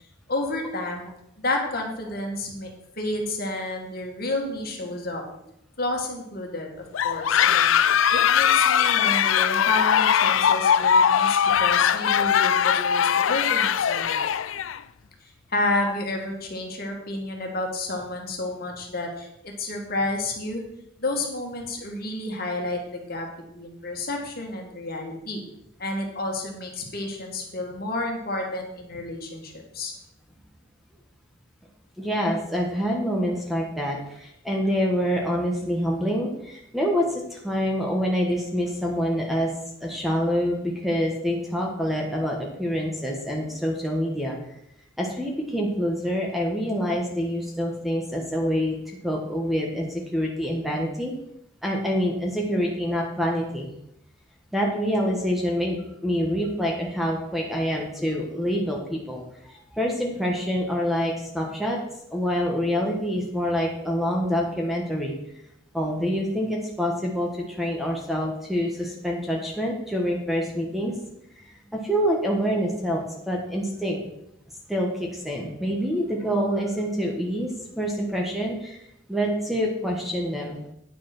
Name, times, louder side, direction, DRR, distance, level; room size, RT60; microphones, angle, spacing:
voice 1, 0.3-1.1 1.4-2.7 3.0-5.2 5.8-6.7 7.0-14.2 15.5-20.6 21.0-23.3 23.6-25.4 25.8-29.9, left 2 dB, 50° left, 1 dB, 2.0 m, -30 dB
sound 1, 6.9-14.8, left 8 dB, 75° left, 0.4 m, -20 dB
voice 2, 32.0-39.5 39.8-44.4 45.0-48.8 49.0-51.1 51.6-53.7 54.5-55.8 56.0-61.8 62.1-65.1 65.7-71.0 71.4-74.0 74.7-80.6, equal, ahead, -1 dB, 1.3 m, -26 dB
9.5 x 6.1 x 6.1 m, 0.79 s
head